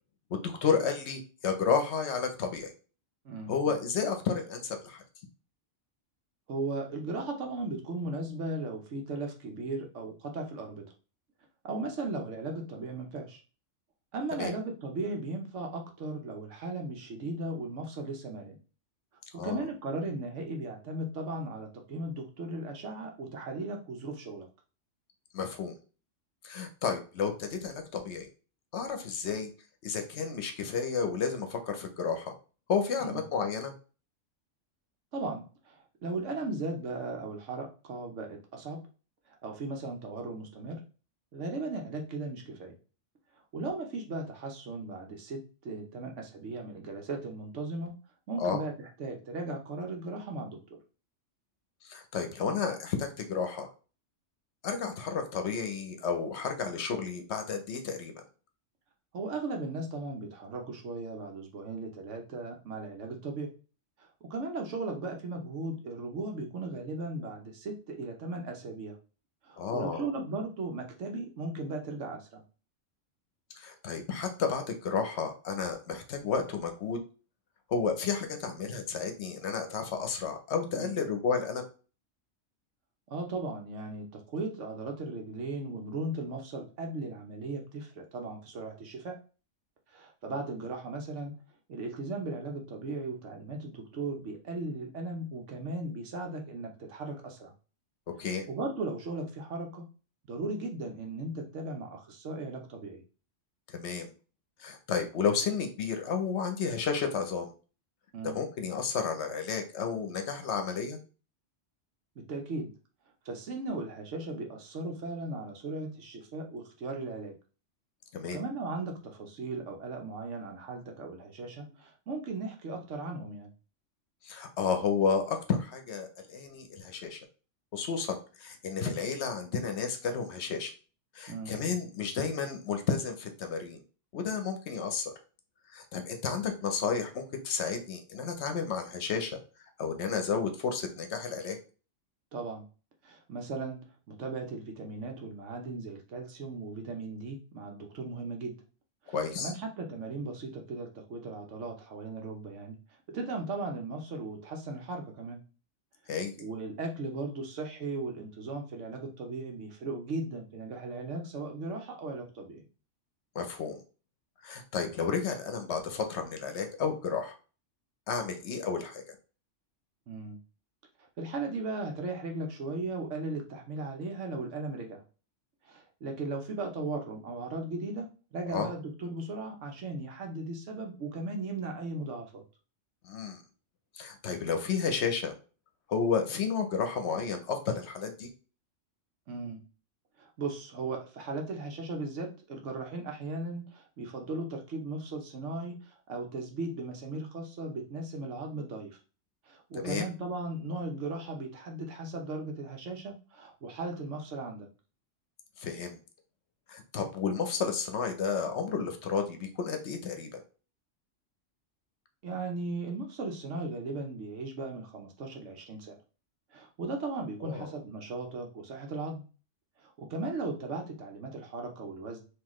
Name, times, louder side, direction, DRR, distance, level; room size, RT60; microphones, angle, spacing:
voice 1, 0.3-2.7 3.5-5.0 14.4-14.5 19.4-19.6 25.3-25.7 26.4-28.3 28.7-29.5 29.8-32.3 32.7-33.7 48.4-48.6 51.8-53.7 54.6-58.1 69.6-70.0 73.6-77.0 77.7-81.7 98.2-98.5 103.7-104.1 104.6-107.5 108.2-111.0 118.1-118.4 124.2-127.2 127.7-130.7 131.1-133.8 134.1-135.1 135.7-139.4 139.8-141.6 149.1-149.5 156.1-156.3 163.3-163.8 164.4-167.3 168.1-169.0 178.5-178.7 183.0-183.4 183.9-185.3 185.9-188.3 199.7-200.1 205.6-206.0 206.7-210.4 217.4-217.7, left 6 dB, 65° left, 6 dB, 1.0 m, -32 dB
voice 2, 6.5-10.9 11.6-13.4 14.1-18.6 19.3-24.5 33.0-33.2 35.1-35.7 36.0-38.8 39.4-40.8 41.3-42.7 43.5-48.0 48.3-50.6 59.1-63.5 64.0-69.0 69.4-72.4 80.7-81.0 83.1-89.2 89.9-91.3 91.7-97.5 98.5-99.9 100.3-103.0 108.1-108.4 112.2-112.7 113.2-117.3 118.3-123.5 131.3-131.5 142.3-142.6 143.0-148.6 149.0-152.8 153.1-155.4 156.4-162.6 170.1-170.4 171.2-175.0 175.6-182.4 189.3-189.6 190.2-198.9 199.5-204.7 212.2-216.0 216.5-219.2 219.8-222.2, right 2 dB, 80° right, 2 dB, 1.2 m, -37 dB
3.9 x 2.8 x 3.0 m, 0.35 s
omnidirectional pair, 1.2 m